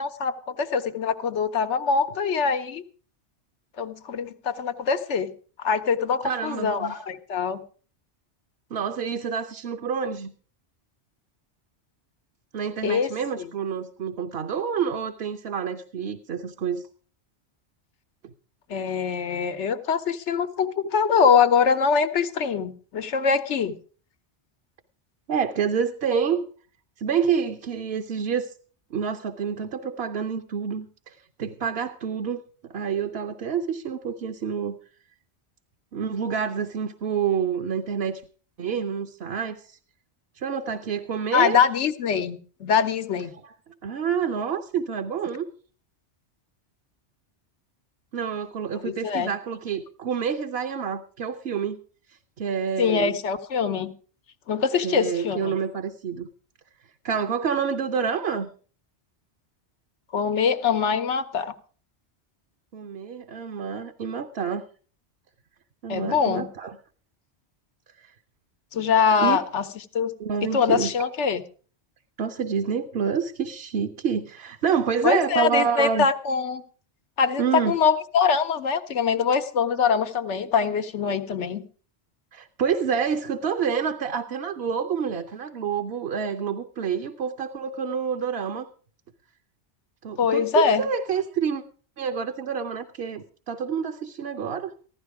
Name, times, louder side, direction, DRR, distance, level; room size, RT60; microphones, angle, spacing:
voice 1, 0.0-2.8 3.8-5.3 5.6-7.6 12.8-13.1 18.7-23.7 41.3-43.3 48.9-49.3 52.8-53.9 54.5-55.5 60.1-61.5 65.9-66.5 68.7-69.6 69.9-70.1 70.5-71.4 75.0-76.6 77.2-81.6 90.2-90.8, left 6 dB, 90° left, 10 dB, 1.2 m, -23 dB
voice 2, 6.2-7.0 8.7-10.3 12.5-16.9 18.2-18.3 25.3-26.5 27.0-28.6 28.9-34.8 35.9-38.2 38.6-39.8 40.3-41.6 43.4-45.5 48.1-51.8 52.1-53.1 54.8-56.3 57.0-58.5 62.7-64.6 65.8-66.8 68.0-68.1 69.2-69.4 70.2-71.1 72.2-76.1 77.4-77.8 82.3-88.7 90.0-91.6 92.0-94.7, right 7 dB, 60° right, 6 dB, 1.0 m, -28 dB
15.0 x 12.0 x 4.7 m, 0.41 s
omnidirectional pair, 1.2 m